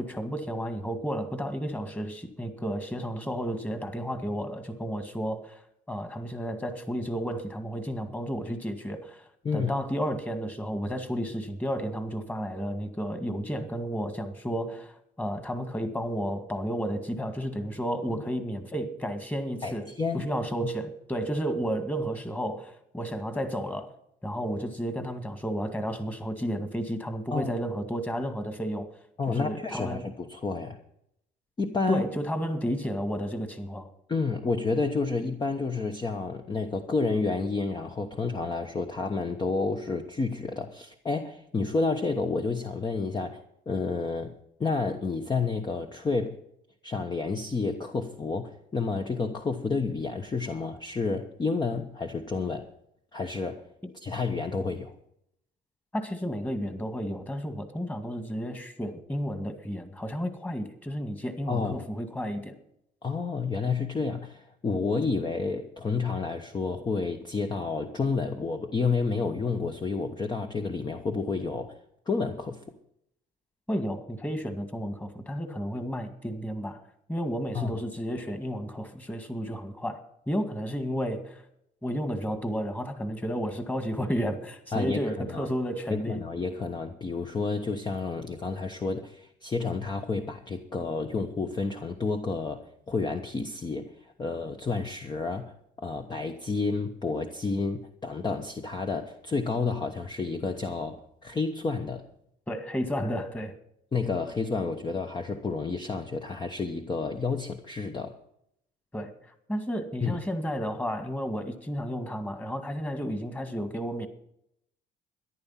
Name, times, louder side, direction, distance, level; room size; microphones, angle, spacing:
voice 1, 0.0-23.9 24.2-28.9 29.3-30.0 31.9-33.9 55.9-62.6 73.7-76.8 77.1-81.4 81.8-86.2 102.5-103.5 108.9-109.1 109.5-114.1, equal, 10° left, 2.0 m, -32 dB
voice 2, 19.6-20.3 27.3-27.5 29.2-30.8 31.6-32.1 34.1-46.4 46.8-52.7 53.1-53.7 53.9-55.0 61.5-61.9 63.0-71.8 72.1-72.8 77.5-77.8 84.7-85.5 85.9-102.1 103.9-108.2 110.0-110.2, left 4 dB, 25° left, 1.1 m, -30 dB
14.0 x 11.0 x 5.9 m
cardioid pair, 110°, 17 cm